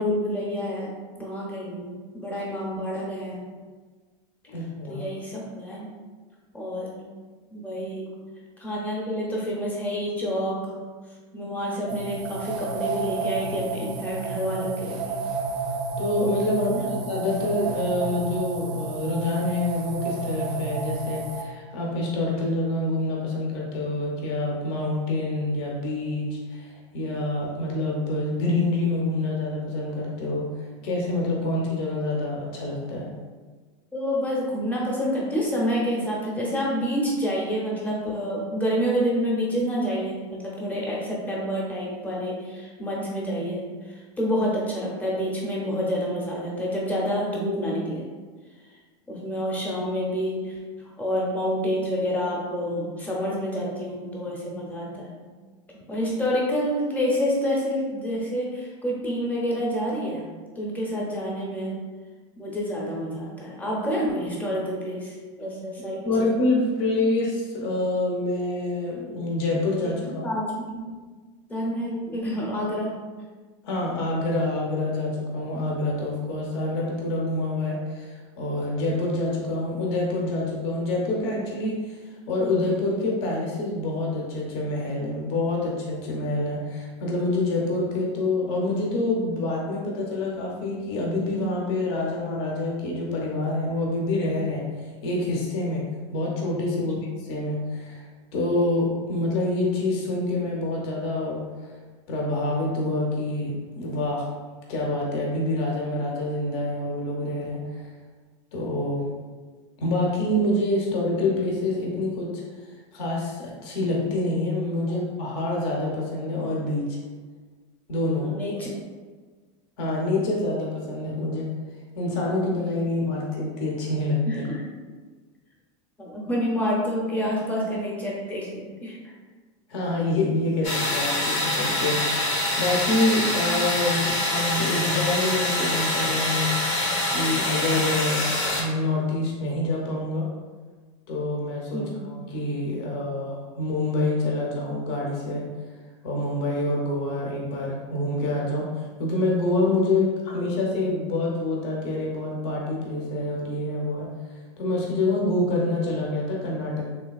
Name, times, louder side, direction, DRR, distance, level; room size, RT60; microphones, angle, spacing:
voice 1, 0.0-3.5 4.8-5.9 6.5-7.1 7.5-8.1 8.6-10.8 11.3-15.2 16.6-16.9 33.9-48.1 49.1-55.2 55.9-60.2 60.6-61.8 62.4-66.1 69.8-70.9 71.5-73.1 96.8-96.9 114.9-115.0 118.2-118.7 124.3-124.7 126.0-129.1 141.7-142.0, equal, 10° left, -4 dB, 0.6 m, -28 dB
voice 2, 4.5-5.0 16.0-33.1 66.0-70.3 73.6-95.8 96.1-98.0 98.3-101.4 102.1-104.3 104.7-107.9 108.5-109.1 109.8-112.4 112.9-117.0 117.9-118.3 119.8-121.5 121.9-124.2 129.7-136.6 137.1-140.3 141.1-145.5 146.0-154.1 154.6-156.8, left 2 dB, 60° left, -2 dB, 0.7 m, -26 dB
sound 1, 11.9-21.4, right 4 dB, 35° right, 0.4 m, -31 dB
sound 2, 130.6-138.6, left 1 dB, 85° left, 0.9 m, -25 dB
3.3 x 2.7 x 2.3 m, 1.4 s
supercardioid pair, 145°, 16 cm